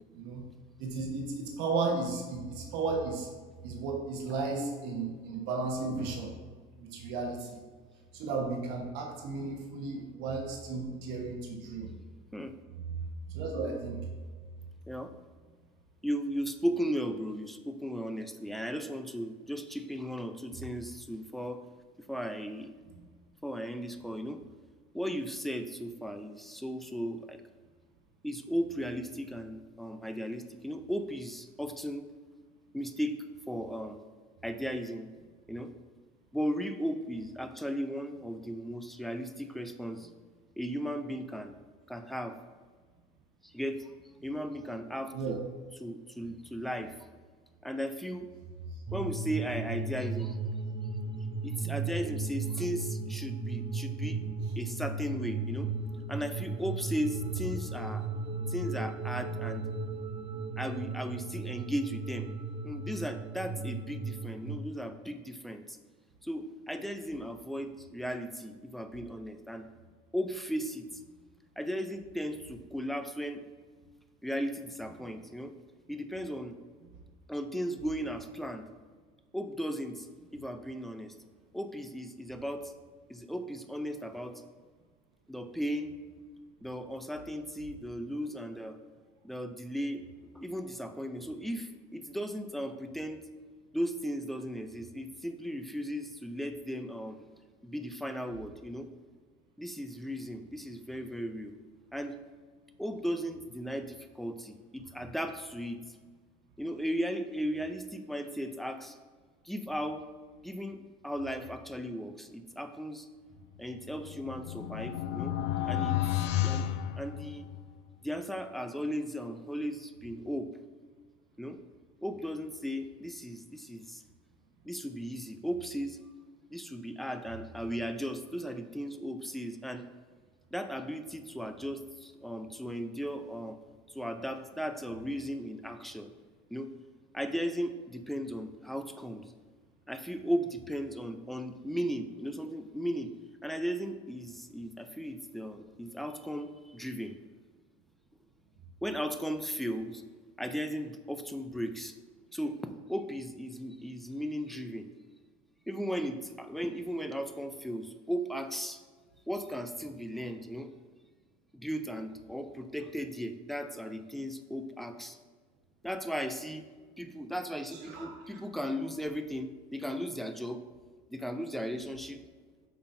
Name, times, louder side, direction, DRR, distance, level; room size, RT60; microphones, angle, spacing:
voice 1, 0.1-0.4 0.8-3.3 3.6-6.3 6.8-7.6 8.1-11.9 12.8-13.0 13.3-14.1 45.1-45.4 51.6-51.8 167.7-168.1, right 4 dB, 75° right, 1 dB, 1.2 m, -34 dB
voice 2, 16.0-21.6 22.1-22.7 23.4-24.4 24.9-27.4 28.2-32.1 32.7-34.0 34.4-35.1 35.5-35.7 36.3-40.1 40.6-41.5 41.9-42.4 43.4-43.9 44.2-45.4 45.8-47.1 47.6-48.3 48.9-50.4 51.4-54.2 54.6-55.7 56.1-58.1 58.5-59.7 60.6-62.3 62.6-65.8 66.2-69.7 70.1-70.9 71.6-73.4 74.2-75.5 75.9-76.6 77.3-78.7 79.3-80.1 80.3-81.2 81.5-82.7 83.1-84.4 85.3-85.9 86.6-88.8 89.2-93.2 93.7-97.2 97.6-98.9 99.6-101.5 101.9-102.2 102.8-105.8 106.6-109.0 109.4-110.0 110.4-113.1 113.6-115.4 115.7-116.0 116.4-117.5 118.0-120.5 121.4-121.6 122.0-124.0 124.6-126.0 126.5-129.8 130.5-133.6 133.9-136.1 136.5-136.7 137.1-139.3 139.9-143.1 143.4-147.2 148.8-150.0 150.4-151.9 152.3-154.9 155.7-158.8 159.3-160.7 161.5-165.2 165.8-166.6 167.0-170.6 171.1-172.2, equal, ahead, 7 dB, 0.4 m, -36 dB
sound 1, 48.9-64.5, right 3 dB, 30° right, 1.0 m, -36 dB
sound 2, 113.7-117.7, left 11 dB, 75° left, 0.5 m, -32 dB
8.1 x 5.7 x 2.6 m, 1.5 s
cardioid pair, 135°, 18 cm